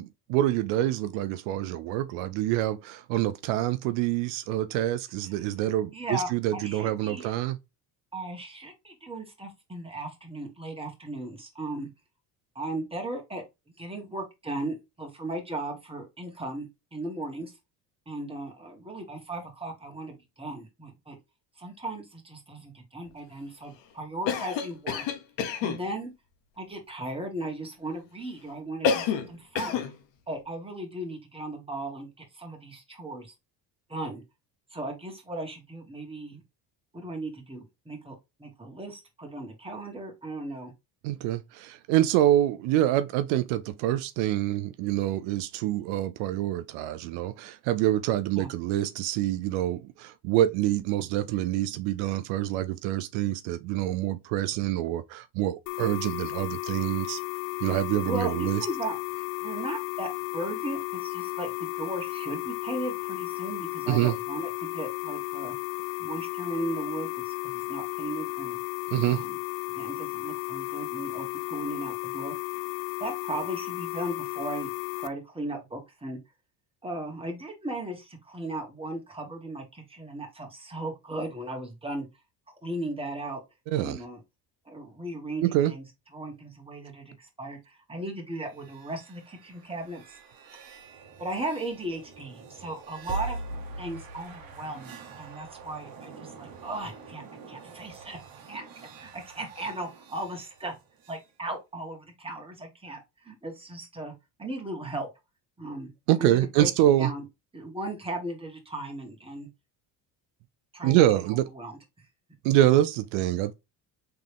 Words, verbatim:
What do your days look like as far as your work life? Do you have enough time for these, uh, tasks? Is that is that a Yeah, issue that I you don't should have enough be time? I should be doing stuff in the afternoon late afternoons. Um, I'm better at getting work done, well, for my job for income in the mornings, and, uh, uh, really by five o'clock I wanna be done with but sometimes it just doesn't get done by then, so prioritizing work, and then I get tired and I just wanna read or I wanna do something fun, but I really do need to get on the ball and get some of these chores done. So I guess what I should do, maybe what do I need to do? Make a make a list, put it on the calendar? I don't know. Okay. And so, yeah, I, I think that the first thing, you know, is to uh, prioritize, you know. Have you ever tried to Yeah. make a list to see, you know, what need most definitely needs to be done first? Like if there's things that, you know, are more pressing or more urgent than other things, you know, have you ever made Well, a these ones list? aren't they're not that urgent. It's just like the door should be painted pretty soon because I don't hmm want it to get like uh, moisture in the wood because it's not painted or hmm um, yeah, it doesn't look very good when you open go in and out the door. That probably should be done before I try to clean up books. And uh, I did manage to clean out one cupboard in my kitchen, and that felt so good when I was done cleaning that out Yeah. and uh, uh, rearranging Okay. things, throwing things away that had expired. I need to do that with the rest of the kitchen cabinets. But I have A D H D, so a lot of things overwhelm me, and that's why I just like, oh, I can't, I can't face it. I can't, I can't handle all this stuff like out all over the counters. I can't. It's just, uh, I need a little help. Um, I need to Okay. And break it so, down uh, one cabinet at a time and and try not to yeah, get th- overwhelmed. yeah, that's the thing.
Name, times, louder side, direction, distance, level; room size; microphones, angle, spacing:
voice 1, 0.0-7.6 41.0-57.2 57.6-58.6 63.9-64.1 68.9-69.2 83.7-84.0 85.4-85.7 106.1-107.1 110.8-111.4 112.4-113.5, right 13 dB, 80° right, 0.6 m, -26 dB
voice 2, 5.9-7.3 8.1-11.9 12.6-13.4 13.8-17.5 18.1-21.2 21.6-25.0 25.6-26.1 26.6-29.8 30.3-33.3 33.9-34.2 34.7-36.4 36.9-40.7 48.3-48.5 57.6-57.7 58.1-59.0 59.4-65.6 66.0-68.6 69.1-69.4 69.7-72.3 73.0-74.7 75.0-76.2 76.8-82.1 82.6-83.4 83.7-84.2 84.7-85.8 86.1-90.2 91.2-93.4 93.8-98.2 98.5-98.7 99.0-100.7 101.1-104.1 104.4-105.1 105.6-105.9 106.2-106.7 107.0-107.2 107.5-109.5 110.7-111.8, right 1 dB, 10° right, 1.8 m, -37 dB
Cough, 24.3-25.8 28.8-29.3 29.6-29.9, left 7 dB, 65° left, 1.1 m, -28 dB
lamp harmonic hum, 55.7-75.1, left 19 dB, 85° left, 0.6 m, -34 dB
sound 1, 88.4-101.2, right 3 dB, 45° right, 1.2 m, -43 dB
3.7 x 3.4 x 3.4 m
supercardioid pair, 85°, 47 cm